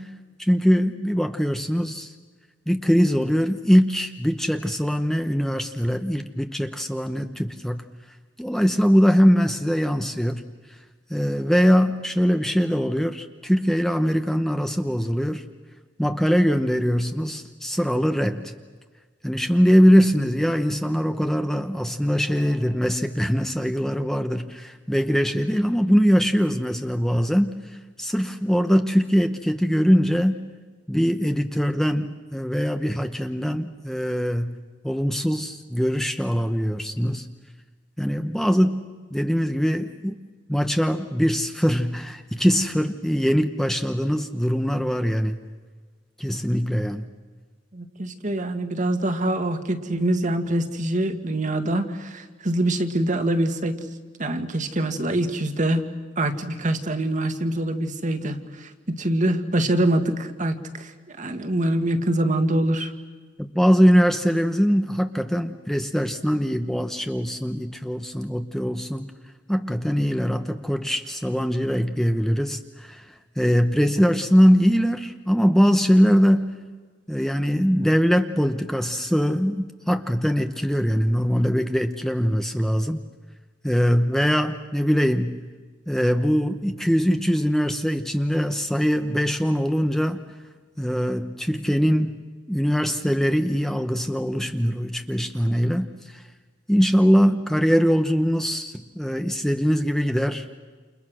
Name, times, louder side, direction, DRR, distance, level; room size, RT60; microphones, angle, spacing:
voice 1, 0.4-2.1 2.7-7.8 8.4-10.4 11.1-15.4 16.0-18.5 19.2-30.4 30.9-34.5 34.8-37.3 38.0-38.8 39.1-40.2 40.5-45.4 46.2-47.1 63.4-69.1 69.5-76.5 77.1-83.0 83.6-85.4 85.9-90.2 90.8-92.2 92.5-96.2 96.7-100.5, equal, ahead, 6 dB, 0.9 m, -22 dB
voice 2, 47.7-53.9 54.2-55.9 56.2-62.9, right 1 dB, 45° right, 7 dB, 1.9 m, -24 dB
29.5 x 29.0 x 6.3 m, 1.5 s
head